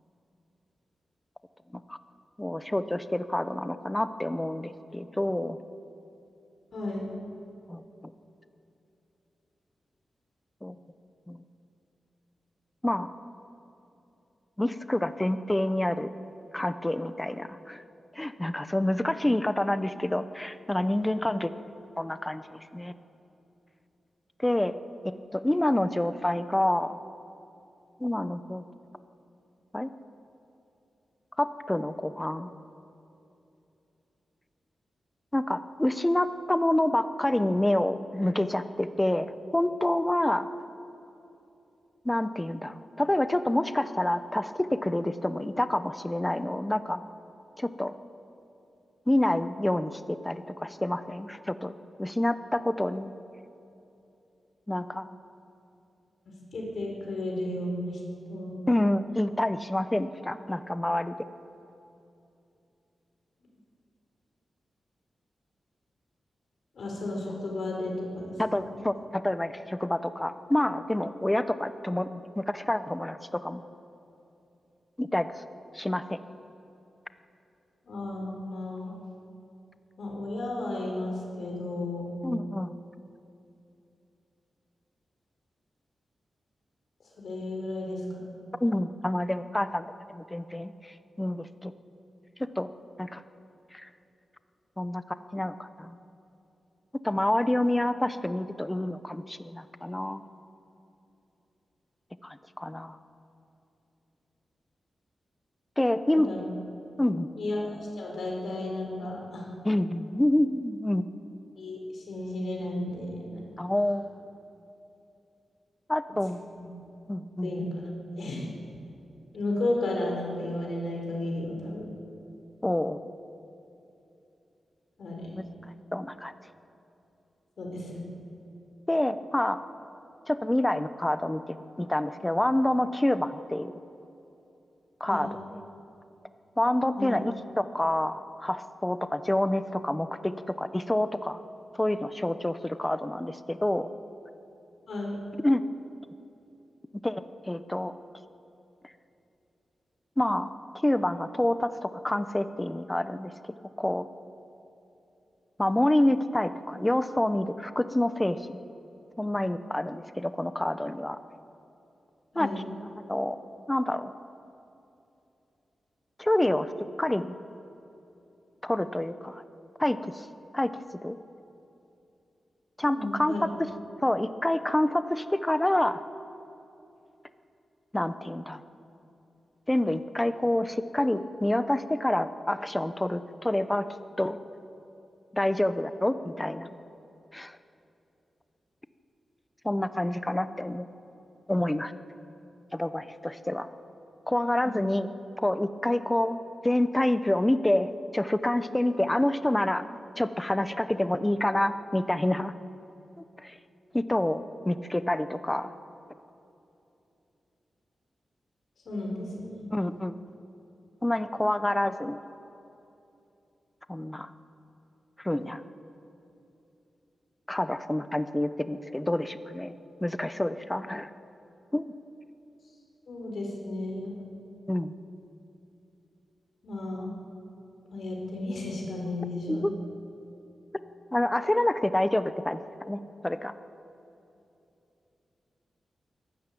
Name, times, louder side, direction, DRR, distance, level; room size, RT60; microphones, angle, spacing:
voice 1, 2.4-5.6 7.7-8.1 10.6-10.8 11.3-11.4 12.8-13.1 14.6-16.1 16.5-17.8 18.1-21.5 22.0-22.9 24.4-24.7 25.0-27.0 28.0-28.6 29.7-29.9 31.4-32.5 35.3-40.5 42.0-47.0 47.6-47.9 49.1-53.1 54.7-55.1 58.7-61.2 68.4-73.6 75.0-75.4 75.7-76.2 82.2-82.7 88.6-91.7 92.4-92.7 93.0-93.2 93.7-93.9 94.8-96.0 97.0-100.2 102.2-103.0 105.8-106.3 107.0-107.3 109.6-111.1 113.6-114.1 115.9-116.4 117.1-117.5 122.6-123.0 125.3-125.4 125.9-126.3 128.9-129.6 130.3-133.7 135.0-135.6 136.6-141.4 141.7-143.9 145.4-145.6 147.0-147.9 150.2-150.5 150.8-153.3 153.8-154.1 155.6-158.6 159.2-161.2 162.3-162.5 163.1-163.4 163.7-164.1 166.2-166.7 167.0-167.4 168.6-169.4 169.8-170.3 170.5-170.7 171.0-171.2 172.8-173.5 174.0-176.0 177.9-178.6 179.7-183.9 184.2-184.4 185.3-186.7 187.3-187.6 189.6-190.9 191.5-191.9 192.7-193.7 194.3-195.1 195.4-196.4 196.6-199.8 200.2-202.5 203.2-203.6 203.9-205.7 209.7-210.2 211.0-212.2 213.9-214.3 215.2-215.6 217.5-219.7 220.0-221.1 221.7-221.9 224.7-225.0 229.5-229.7 231.1-232.6 232.9-233.5, left 1 dB, 10° left, 12 dB, 0.7 m, -28 dB
voice 2, 6.7-7.1 56.5-58.0 58.3-58.5 66.7-68.7 77.8-79.0 80.0-82.2 87.2-88.2 106.1-106.4 107.4-109.5 111.6-113.7 116.5-116.7 117.4-117.9 118.1-118.5 119.3-121.8 125.0-125.4 127.6-128.0 135.1-135.3 136.9-137.2 144.9-145.2 162.3-162.6 172.9-173.5 194.6-194.8 208.8-209.7 223.1-224.2 226.6-227.1 227.9-229.7, left 2 dB, 65° left, 0 dB, 5.1 m, -33 dB
23.0 x 13.0 x 9.1 m, 2.8 s
wide cardioid pair, 140°, 0 cm